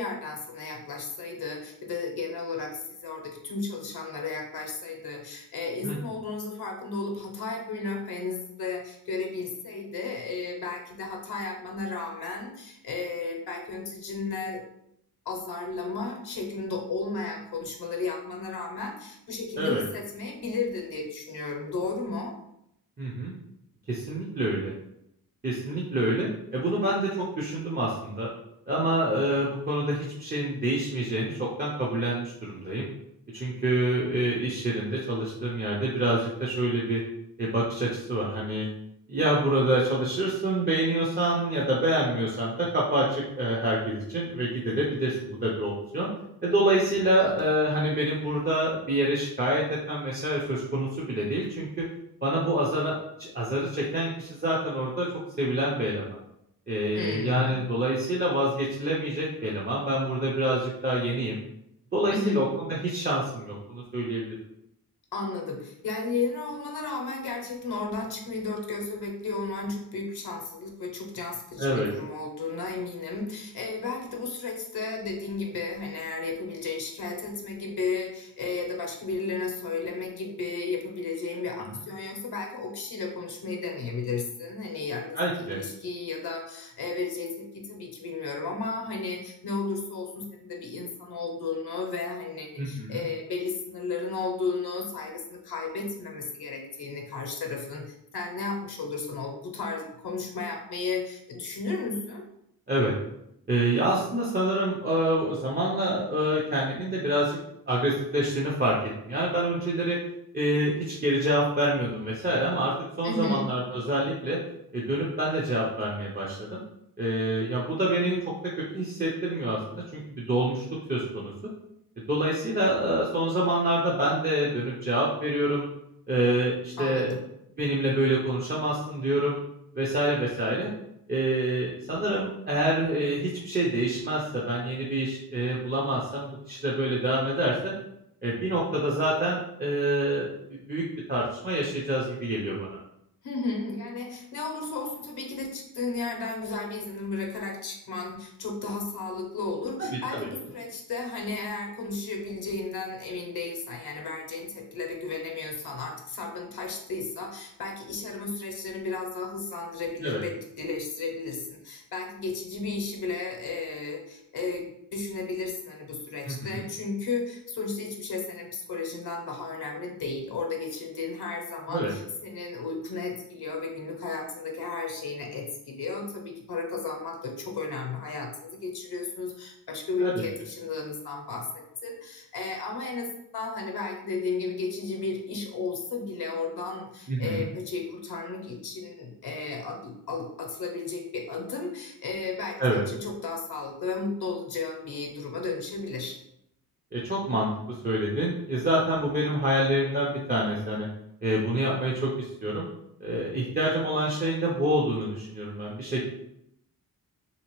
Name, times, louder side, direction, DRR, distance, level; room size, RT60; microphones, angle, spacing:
voice 1, 0.0-14.6 15.3-22.3 47.2-47.5 56.9-57.7 62.1-62.5 65.1-102.3 113.0-113.6 126.8-127.2 143.2-196.2, left 4 dB, 85° left, 2 dB, 0.7 m, -34 dB
voice 2, 23.0-23.4 23.9-24.7 25.4-28.3 28.7-32.9 33.3-37.0 37.4-38.7 39.1-46.1 46.4-51.8 52.2-55.1 55.4-56.2 56.7-61.4 61.9-64.3 71.6-71.9 85.1-85.6 92.6-93.0 102.7-102.9 103.5-107.4 107.7-108.8 109.0-110.0 110.3-114.4 114.7-116.6 117.0-118.2 118.7-120.6 120.9-121.3 122.1-125.7 126.1-127.1 127.6-129.4 129.7-130.7 131.1-137.7 138.2-140.8 141.1-142.8 149.8-150.3 160.0-160.2 166.3-166.6 171.7-171.9 180.0-180.1 187.1-187.5 192.6-192.8 196.9-197.5 197.8-200.9 201.2-202.1 202.4-202.7 203.0-206.1, right 1 dB, 25° right, -5 dB, 0.5 m, -27 dB
3.3 x 2.8 x 2.9 m, 0.77 s
wide cardioid pair, 175°, 37 cm